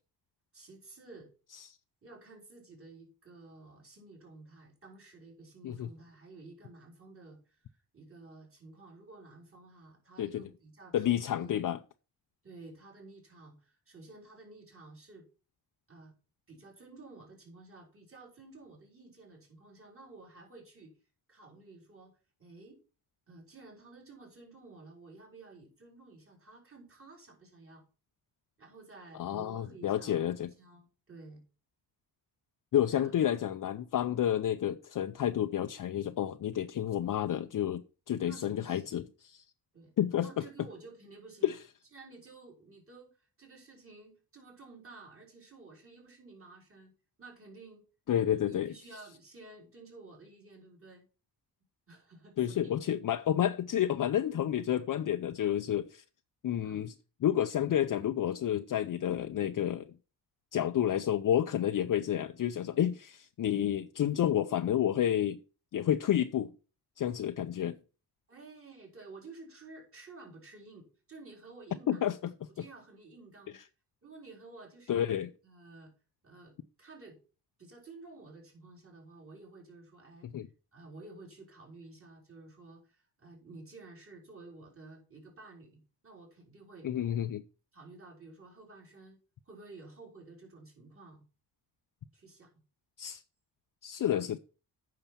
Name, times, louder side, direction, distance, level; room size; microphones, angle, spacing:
voice 1, 0.5-1.3 2.0-11.1 11.4-11.6 12.4-15.3 15.9-16.1 16.5-20.9 21.3-22.8 23.3-27.8 28.6-30.2 30.6-31.4 32.9-33.2 38.2-39.0 39.7-39.9 40.2-41.5 41.9-46.9 47.2-47.8 48.3-51.0 51.9-52.8 56.6-56.9 68.3-72.1 72.5-73.6 74.0-75.1 75.4-75.9 76.2-77.2 77.6-80.3 80.7-86.9 87.7-89.2 89.5-91.2 92.1-92.5, right 3 dB, 35° right, 4.1 m, -52 dB
voice 2, 10.9-11.8 29.1-30.5 32.7-39.4 40.0-40.3 41.4-41.6 48.1-48.7 52.4-56.0 56.4-56.9 57.2-59.9 60.5-65.4 65.7-66.5 67.0-67.8 71.9-72.2 74.9-75.3 80.3-80.5 86.8-87.4 93.0-93.2 93.8-94.4, left 10 dB, 50° left, 0.6 m, -30 dB
9.0 x 5.7 x 5.7 m
cardioid pair, 90°, 40 cm